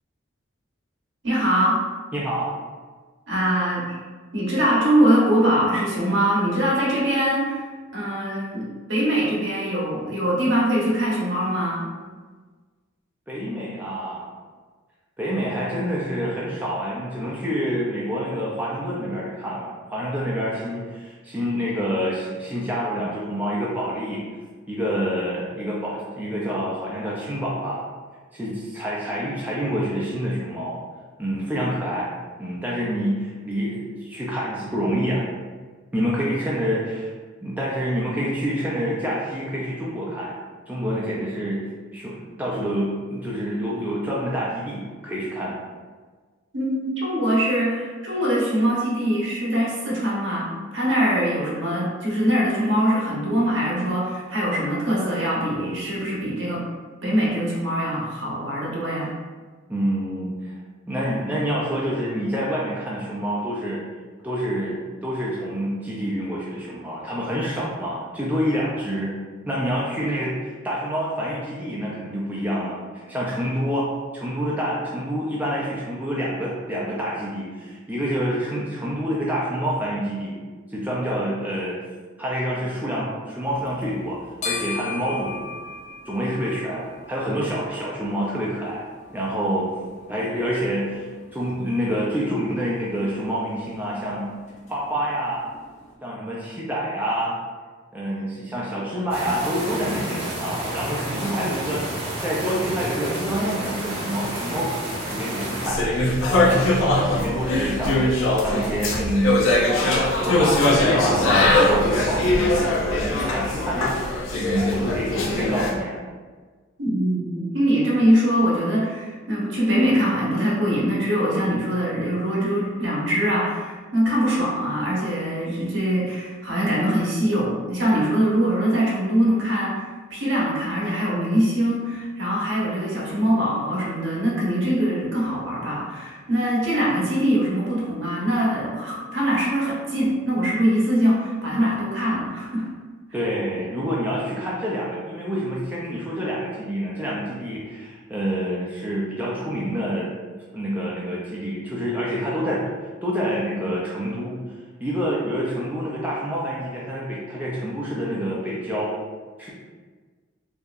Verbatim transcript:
你好，你好。呃，你知道中国的国宝是熊猫？你知道在这边，嗯、北美这边有有地方可以去看熊猫吗？北美啊，北美还真的是很少哎，你只能去美国那个华盛顿那边儿去看了。华盛顿那边儿新新那个新新加入两只熊猫，一个保利，一个一个宝，一个叫好像叫青宝吧，是才才运才运过去的新的熊猫。嗯，非常可爱。嗯，但是你离去看一次不容易啊。你们可以趁着，但是你们可以去趁着假期可以去中国看，中国那简直是熊，到处都就是有有专门的大基地可以去看。嗯，中国是中国的熊猫基地是在四川吗？它那儿有什么？就是那儿的熊猫是很多吗？还是说它有什么特色要比是不是比这个北美这个熊猫要好玩的多呀？嗯，那那你要说就是你在外面看的熊猫都是都是都是从基地运过去的熊猫，它们很少嘛，最多一两只。那你要去那个大熊猫繁育基地，那肯定就不一样了。像成都，成都的大成都一般来去成都有两个两个大基地，一个就是成成都的一个大熊猫繁育基地，就专门叫呃，它那个是数量熊猫数量最多，而且它的猫种种类特别全，还有很多小小熊猫特别可爱。然后还而且中那个最著名的那个熊猫明星啊，像花花呀，像什么七仔呀，嗯，像小芝麻呀，都都在那边啊。然后其中还有一个在郊区还有一个中央院的熊猫熊猫馆，也可以去看。写一个 parking 里 lot，面都是像就是少放一些那又在一个车，又需要写一个题材，这个人可以可以可以告诉你。嗯，听你这么一说，我觉得，嗯，去北美看好像不太过瘾。那只有像你说的，如果只有两只啊，那看不爽啊，而且这这好像感觉很稀有。像你说的，如果说在成都能看批量的看，而且还有明星，然后还有这个小熊猫宝宝什么的，那肯定这个更好玩儿吧？那这两个基地有什么不同啊？那他们俩是不是很近？那我是不是一次性把他们俩都看了？对，如果你要去看这两个，因为为什么先跟你说这两个基地呢？这两个基地，呃，是比较出名的那个那个基地，就是而且它都在都在那个成都。一个比如说成都那个大熊猫繁育基地，它在北，它在成都市的那个北郊，是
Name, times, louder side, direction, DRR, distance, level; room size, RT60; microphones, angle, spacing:
voice 1, 1.2-1.8 3.3-4.0 4.3-7.6 7.9-8.6 8.9-11.9 46.5-56.6 57.0-59.1 116.8-142.7, equal, 65° right, -5 dB, 1.1 m, -22 dB
voice 2, 2.1-2.5 13.3-14.3 15.2-24.2 24.7-27.8 28.3-30.8 31.2-32.1 32.4-35.2 35.9-37.1 37.4-40.4 40.7-41.6 41.9-45.6 59.7-60.5 60.9-63.8 64.2-69.2 69.5-73.9 74.1-80.4 80.7-81.8 82.2-85.4 86.1-88.8 89.1-89.7 90.1-91.1 91.3-94.3 94.7-95.5 96.0-97.4 97.9-101.8 102.2-105.8 106.4-108.1 108.4-112.7 113.0-114.0 114.4-116.0 143.1-150.1 150.5-154.4 154.8-158.9 159.4-159.5, equal, 10° right, -6 dB, 0.4 m, -27 dB
sound 1, 83.4-95.9, left 4 dB, 35° left, 0.6 m, -40 dB
sound 2, 99.1-105.7, right 1 dB, 30° right, 0.9 m, -30 dB
sound 3, 105.6-115.7, left 2 dB, 80° left, 0.6 m, -21 dB
4.6 x 2.7 x 2.5 m, 1.4 s
head